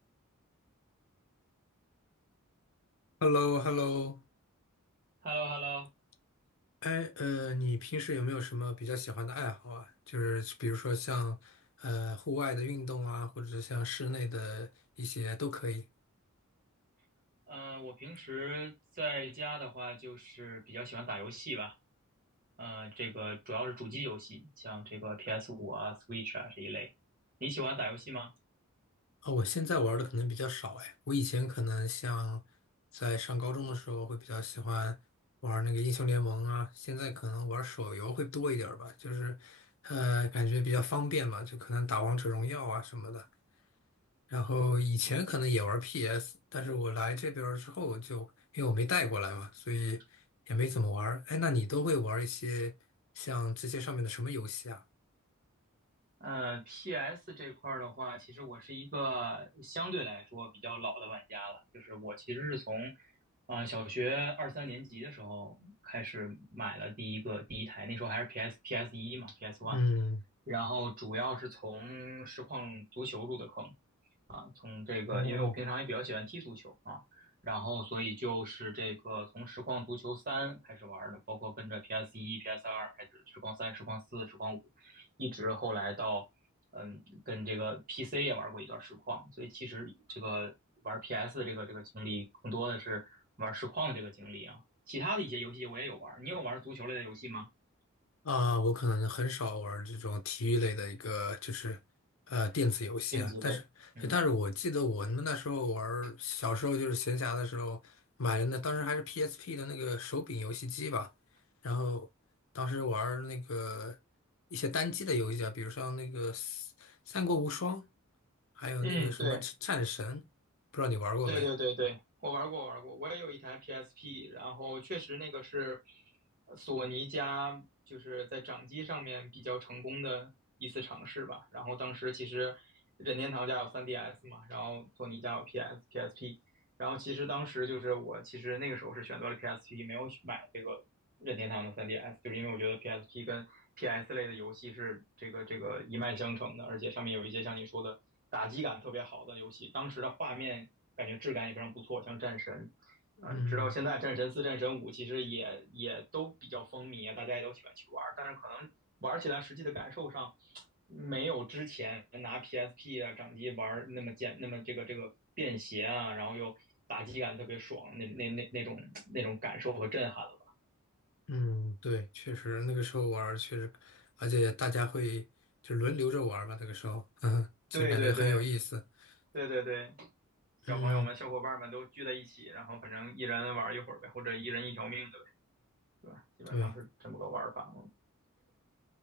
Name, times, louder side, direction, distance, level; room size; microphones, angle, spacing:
voice 1, 3.2-4.2 6.8-14.7 15.0-15.8 29.2-32.4 32.9-35.0 35.4-43.2 44.3-48.3 48.5-50.0 50.5-52.7 53.2-54.8 69.6-70.2 75.1-75.5 98.2-101.8 102.3-103.6 104.0-107.9 108.2-111.1 111.6-112.1 112.5-114.0 114.5-117.8 118.6-120.2 120.7-121.4 153.2-153.7 171.3-175.3 175.6-179.1 180.6-181.1 186.5-186.7, left 3 dB, 70° left, 0.8 m, -33 dB
voice 2, 5.2-5.9 17.5-21.7 22.6-26.9 27.4-28.3 45.1-45.2 56.2-62.9 63.5-69.8 70.5-73.7 74.3-86.2 86.7-90.5 90.8-94.6 94.9-97.5 103.1-103.6 104.0-104.1 118.8-119.4 121.3-125.8 126.5-130.3 130.6-132.7 133.0-136.3 136.8-140.8 141.2-147.9 148.3-150.6 151.0-152.9 153.2-158.7 159.0-160.3 160.5-160.6 160.9-165.1 165.4-166.5 166.9-170.3 177.7-178.4 179.3-180.1 180.7-185.2 186.0-187.9, right 1 dB, 40° right, 1.5 m, -38 dB
3.7 x 2.8 x 3.3 m
head